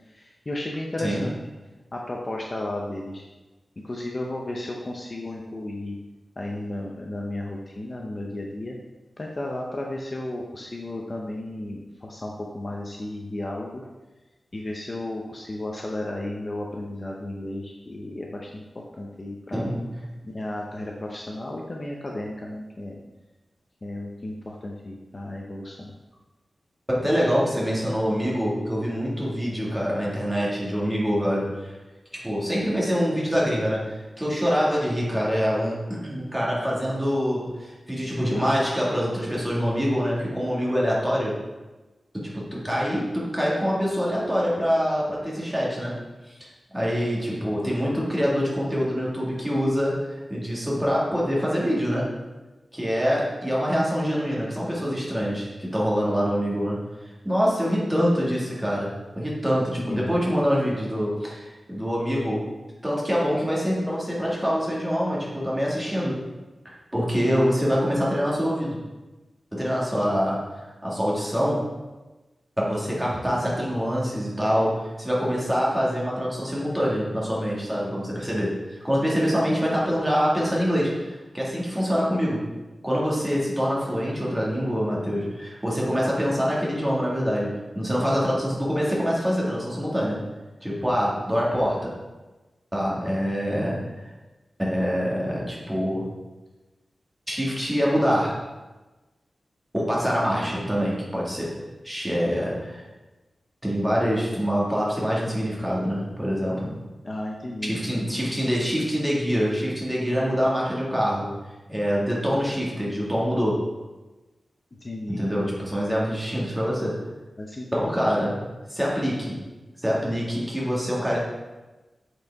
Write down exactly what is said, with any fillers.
E eu achei bem interessante Sim. a proposta lá deles. Inclusive, eu vou ver se eu consigo incluir aí no meu, na minha rotina, no meu dia a dia, para entrar lá para ver se eu consigo também forçar um pouco mais esse diálogo e ver se eu consigo acelerar aí meu aprendizado em inglês, que é bastante importante aí para minha carreira profissional e também acadêmica, né, que é, que é muito importante para a evolução. É até legal que você mencionou o Omegle, porque eu vi muito vídeo, cara, na internet de Omegle, velho. Que, tipo, sempre vai ser um vídeo da gringa, né? Que eu chorava de rir, cara. É um, um cara fazendo vídeo tipo de mágica para outras pessoas no Omegle, né? Porque como o Omegle é aleatório, tu, tipo, tu cai, tu cai com uma pessoa aleatória pra, pra ter esse chat, né? Aí, tipo, tem muito criador de conteúdo no YouTube que usa disso pra poder fazer vídeo, né? Que é, e é uma reação genuína, que são pessoas estranhas que estão rolando lá no Omegle, né? Nossa, eu ri tanto disso, cara. Eu ri tanto, tipo, depois eu te mandar os vídeos do, do Omegle, tanto que é bom que vai servir pra você praticar o seu idioma, tipo, também assistindo. Porque você vai começar a treinar seu ouvido. Vai treinar a sua, a sua audição pra você captar certas nuances e tal. Você vai começar a fazer uma tradução simultânea na sua mente, sabe? Quando você perceber. Quando você perceber, sua mente vai estar já pensando em inglês. Que é assim que funciona comigo. Quando você se torna fluente em outra língua, Matheus, você começa a pensar naquele idioma, na verdade. Você não faz a tradução do começo, você começa a fazer a tradução simultânea. Tipo, ah, door, porta. Tá, é... É... Tipo... Shift é mudar. Ou passar a marcha também, que pode ser. É... Tem várias... Uma palavra tem mais de um significado, né? Por exemplo. Ah, entendi. Shifting, shifting, the, shifting the gear. Shifting the gear é mudar a marcha de um carro. É, the tone shifted, o tom mudou. Entendi. Entendeu? Tipo, são exemplos distintos pra você. Assim, então, cara, se aplique. Se aplique que você é um cara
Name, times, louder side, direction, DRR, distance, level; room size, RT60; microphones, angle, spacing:
voice 1, 0.1-1.4 1.9-3.2 3.8-6.0 6.4-8.8 9.2-13.8 14.5-19.7 20.2-23.0 23.8-25.9 59.8-60.1 106.6-107.8 114.8-115.5 117.4-117.9, left 1 dB, 30° left, -1 dB, 0.6 m, -34 dB
voice 2, 19.5-20.1 26.9-31.7 32.1-41.4 42.1-45.9 46.3-52.1 52.7-56.8 57.2-62.4 62.8-66.2 66.7-68.8 69.5-70.4 70.8-71.6 72.6-82.4 82.8-90.2 90.6-91.9 92.7-93.8 94.6-96.1 97.3-98.4 99.7-101.5 101.8-102.8 103.6-106.7 107.6-111.3 111.7-113.6 115.1-117.0 117.7-118.4 118.7-119.4 119.8-121.2, equal, 10° right, -5 dB, 1.8 m, -25 dB
7.8 x 4.6 x 3.5 m, 1.2 s
wide cardioid pair, 135°, 0 cm